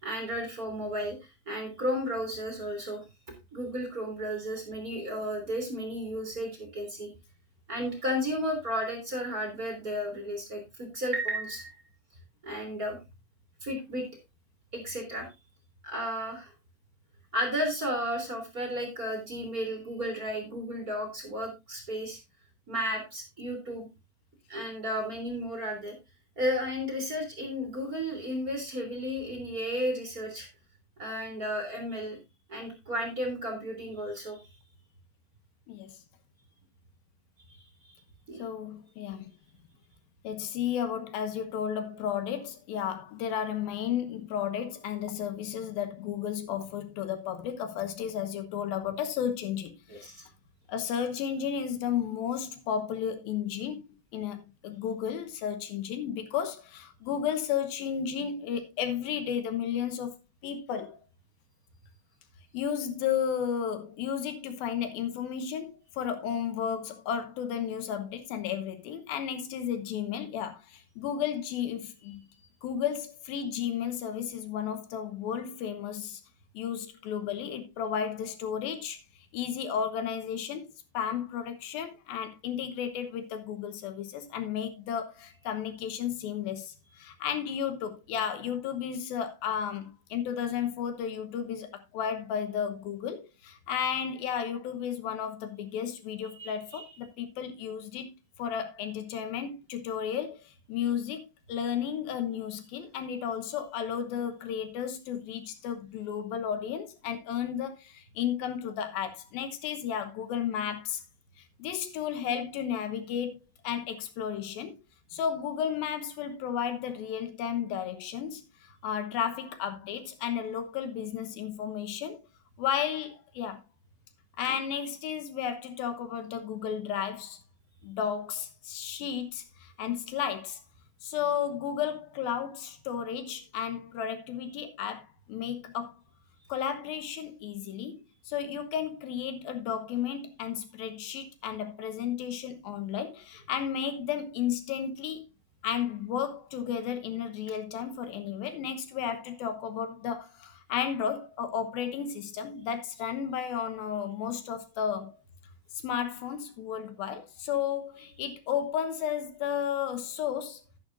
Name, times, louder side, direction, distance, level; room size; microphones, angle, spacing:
voice 1, 0.0-3.0 3.5-7.1 7.7-11.8 12.4-13.0 13.6-14.1 14.7-15.2 15.8-16.5 17.3-22.2 22.7-23.9 24.5-25.9 26.4-30.5 31.0-32.2 32.5-34.4 38.3-38.4 49.9-50.2 96.4-96.9, equal, 25° right, 2.5 m, -33 dB
voice 2, 35.7-36.0 38.4-39.3 40.2-50.3 50.7-53.8 54.1-60.2 60.4-61.0 62.5-72.2 72.6-76.2 76.5-79.0 79.3-98.1 98.4-111.0 111.6-113.4 113.6-114.8 115.1-122.3 122.6-123.6 124.4-127.4 127.8-130.6 131.0-135.9 136.5-145.3 145.6-155.1 155.7-160.6, left 8 dB, 85° left, 3.0 m, -33 dB
11.5 x 11.0 x 2.5 m
omnidirectional pair, 4.1 m